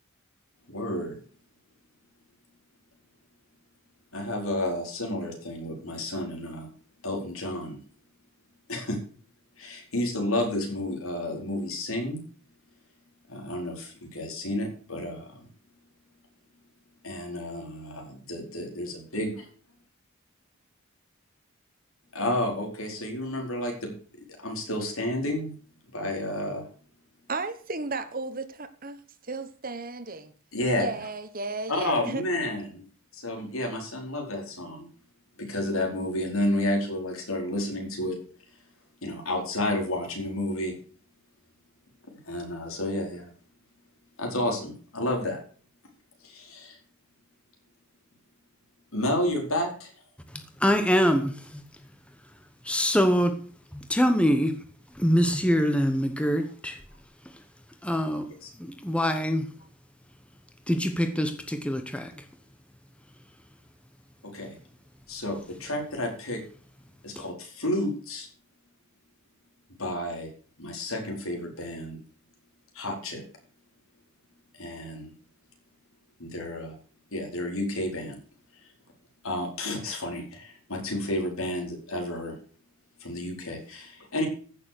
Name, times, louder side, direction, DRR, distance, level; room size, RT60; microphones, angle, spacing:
voice 1, 0.7-1.2 4.1-6.7 7.0-7.8 8.7-9.0 9.6-12.3 13.3-15.5 17.0-19.3 22.1-25.5 25.9-26.6 30.5-31.0 31.7-32.8 33.1-34.9 35.4-38.2 39.0-40.8 42.3-43.3 44.2-45.4 46.2-46.8 48.9-49.9 58.4-58.5 64.2-64.6 65.1-66.4 67.0-68.3 69.8-70.3 70.6-72.0 72.7-73.2 74.6-75.1 76.2-76.7 77.1-78.2 79.2-82.4 83.0-84.3, left 1 dB, 75° left, 2 dB, 4.6 m, -31 dB
voice 2, 27.3-29.0 29.3-30.3 30.8-32.2, right 3 dB, 40° right, 10 dB, 1.3 m, -34 dB
voice 3, 50.6-51.6 52.6-53.4 53.7-54.5 55.0-56.8 57.8-58.3 58.6-59.5 60.7-62.1, equal, 5° left, 7 dB, 1.0 m, -24 dB
15.0 x 6.9 x 6.7 m, 0.43 s
head